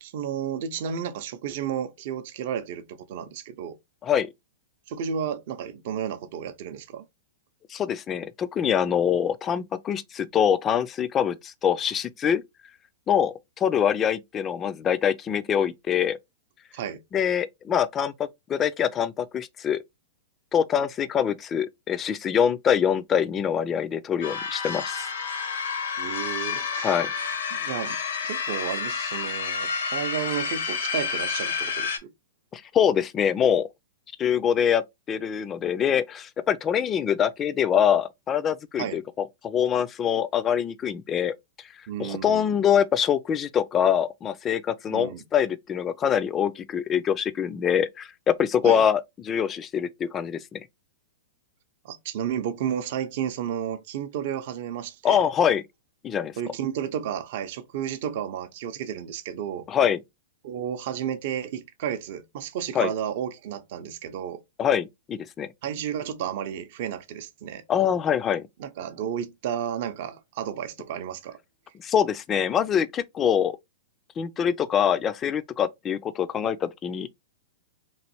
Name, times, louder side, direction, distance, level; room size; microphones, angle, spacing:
voice 1, 0.0-3.8 4.9-7.0 16.7-17.0 26.0-28.0 28.2-32.1 38.8-39.0 41.9-42.5 44.9-45.2 48.6-48.8 51.8-55.2 56.4-59.7 60.4-64.4 65.6-67.6 68.6-71.4, right 9 dB, 55° right, 0.5 m, -32 dB
voice 2, 7.7-12.4 13.1-16.2 17.1-19.8 20.5-25.1 26.8-27.1 32.5-33.7 34.2-34.8 35.1-41.3 42.0-50.6 55.0-55.6 56.0-56.3 59.7-60.0 62.7-62.9 64.6-65.5 67.7-68.4 71.8-73.6 74.2-77.1, left 8 dB, 20° left, 0.3 m, -24 dB
sound 1, 24.2-32.0, left 5 dB, 80° left, 0.8 m, -30 dB
3.0 x 2.6 x 2.9 m
hypercardioid pair, 140°, 0 cm